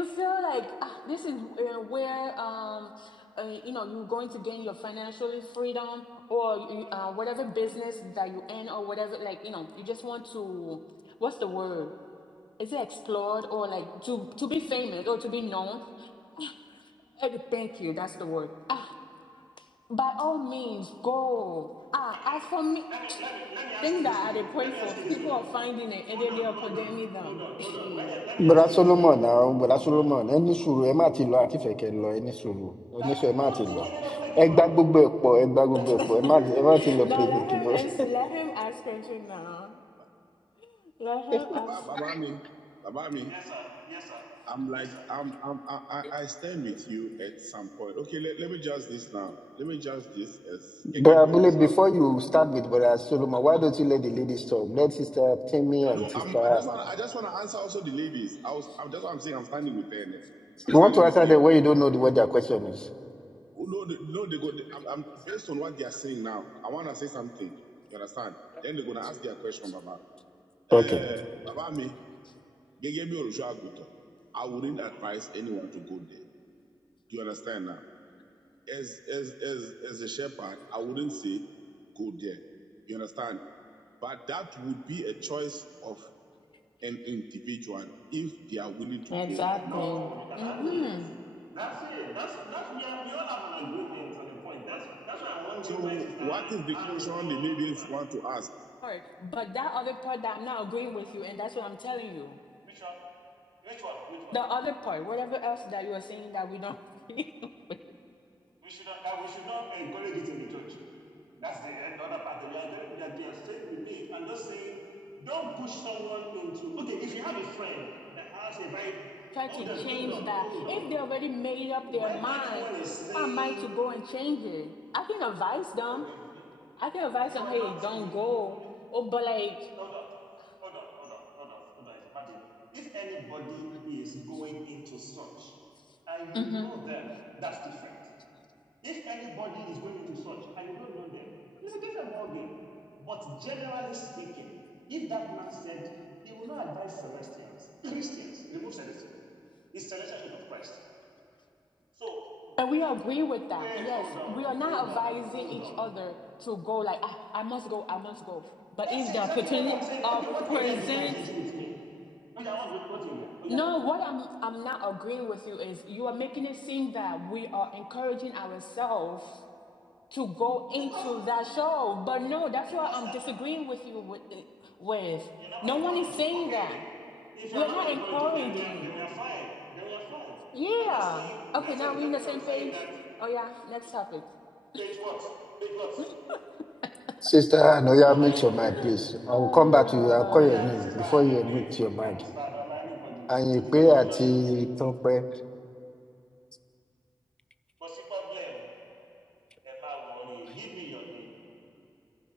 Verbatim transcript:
You feel like ah, this is uh, where um, uh, you know you're going to gain your financial freedom, or you, uh, whatever business that you in, or whatever, like, you know you just want to, what's the word, is it explored, or like to to be famous or to be known. Eh, thank you, that's the word. Ah, by all means, go. Ah, as for me, thing that I dey pray for, people are finding it and then they are condemning them. Bọ̀dá Solomon náà bọ̀dá Solomon ẹ ní sùúrù ẹ má ti lọ àti fẹ̀kẹ́ lọ ẹ ní sùúrù ẹ ní sọ ẹ má ti lọ ẹ gbá gbogbo ẹ̀ pọ̀ ẹ gbá gbogbo ẹ̀ pọ̀ ẹ má ẹ má ti lọ pé No, kìkì lọ. let's let him ask question now. Let him ask. Baba mi, Baba mi, I'm like, I'm, I'm, I, I I stand with you at some point. Okay, let, let me just this now. Let me just this as Brother Abule, before you start with Brother Solomon, why don't you let the ladies talk? Let Sister Timmy and No, I'm, I just Sister. want, I just want to answer also the ladies. I was, I'm just what I'm saying. I'm standing with them. I'm You want to standing with answer them them. when you don't know the- what their question is? Oh, No, they, no, they go. They, I'm, I'm based on what they are saying now. I want to say something. You understand? Then they're gonna ask their question, Baba. Okay. Uh, Baba me, gẹ́gẹ́ bí olùṣọ́ àgùntàn, I wouldn't advise anyone to go there. Do you understand now? As as as as a shepherd, I wouldn't say go there. You understand? But that would be a choice of an individual if they are willing to go. Exactly. No, that's Mm-hmm. that's it. That's that's we, are, we all have an agreement on the point. That's that's why I want So, you guys to what start is the having question the ladies want to ask? Part, but that other part that I'm not agreeing with you, and that's what I'm telling you. which one? Which one? Which The one? other part, whatever else that you are saying that we don't agree with. We should not uh, we should not encourage it in the church. That's the, the other part that we are very- that they are saying with me. I'm just saying, don't push someone into. Okay, if you have a friend that has a very Try to hold on, hold change on, that. hold If on. they already made up their When mind, everyone is who am I to saying, go and change it? I can advise them. I can advise them, hey, don't go. Oh, but like, hold on, hold on, hold on, hold on, hold on. Imagine if anybody is going into such and you mm-hmm. know them, that's different. If anybody is going into such and you don't know them, it's a different ballgame. But generally speaking, if that man said he will not advise Celestians, Christians, remove Celestian. It's Celestial Church of Christ. So, and we agree with that. wait, Yes, hold we are on, not hold on, advising hold each on. other to go like, ah, I must go, I must go. But That's if the exactly what I'm opportunity saying. Okay, of what do you guys present, disagree with me? Okay, I want to what do you mean? Okay. no, what I'm I'm not agreeing with you is you are making it seem that we are encouraging ourselves to go into that show. But no, that's why I'm disagreeing with you with, with. No one is saying Okay, that. if you're We're not not encouraging, then we are, then encouraging. we are fine. Then we are fine. I'm just Yeah. saying, Okay, that's now we're in the exactly what same I'm saying. page. That Oh yeah, next topic. page what? Page what? Sister, no, you have mute your mic, please. I will come back to you. I'll call your name before you mute your mic. Sister, uh, anybody. Àyìnpé àti Tọ́pẹ́. What's the problem? Emma worry. Give me your name.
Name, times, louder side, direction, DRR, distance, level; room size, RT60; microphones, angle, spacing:
voice 1, 0.0-6.0 6.3-10.8 11.2-11.9 12.6-15.8 16.4-16.6 17.2-18.9 19.9-23.2 23.8-28.2 36.0-36.3 36.7-39.8 40.6-41.7 89.1-90.1 90.4-91.1 98.8-102.4 104.3-106.8 107.1-107.3 107.7-107.8 119.4-122.7 123.0-126.1 126.8-128.6 128.9-129.7 136.3-136.7 152.6-156.1 156.4-158.5 158.8-160.2 160.5-161.2 163.5-169.4 170.1-174.4 174.8-175.3 175.6-176.8 177.5-178.9 180.5-181.3 181.5-182.7 183.2-184.2 186.3-186.4 186.8-186.9 188.3-188.9 189.3-190.7, left 4 dB, 75° left, 9 dB, 1.1 m, -32 dB
voice 2, 22.9-25.4 26.1-26.9 27.2-29.0 29.7-30.1 33.0-34.8 35.8-37.7 43.2-44.2 44.7-45.0 55.8-56.1 89.1-90.9 91.5-97.9 101.0-101.2 102.7-102.9 103.6-104.4 108.6-110.8 111.4-114.8 115.2-119.0 119.5-120.9 121.6-123.7 125.9-126.4 126.8-126.9 127.3-128.1 128.5-128.7 129.8-130.0 130.6-132.5 132.7-135.5 136.1-137.1 137.4-138.0 138.8-141.3 141.6-142.5 143.0-144.5 144.9-145.8 146.2-149.1 149.7-150.8 152.0-152.2 152.4-152.5 152.8-152.9 153.5-154.4 154.6-155.8 158.8-161.7 162.4-163.6 170.9-171.1 172.7-173.1 175.4-176.8 177.3-180.4 180.8-182.9 183.8-183.9 184.8-185.3 185.6-186.0 188.0-188.6 190.4-191.6 192.0-194.4 197.8-198.5 199.6-201.3, right 2 dB, 90° right, -2 dB, 4.5 m, -38 dB
voice 3, 28.4-33.8 34.4-37.8 41.5-41.6 50.8-56.0 56.3-56.6 60.7-62.9 70.7-70.8 187.2-190.8 191.1-192.1 193.3-195.2, left 1 dB, 10° left, 10 dB, 1.1 m, -21 dB
voice 4, 41.5-42.4 42.8-43.3 44.5-51.7 55.9-60.2 60.6-61.4 63.5-67.5 67.9-68.3 68.6-70.0 70.7-71.9 72.8-73.9 74.3-76.2 77.1-77.8 78.7-81.4 82.0-82.4 82.9-83.4 84.0-86.1 86.8-89.9 95.6-98.5, right 4 dB, 65° right, 10 dB, 0.9 m, -36 dB
29.5 x 27.5 x 6.0 m, 2.6 s
wide cardioid pair, 65°, 8 cm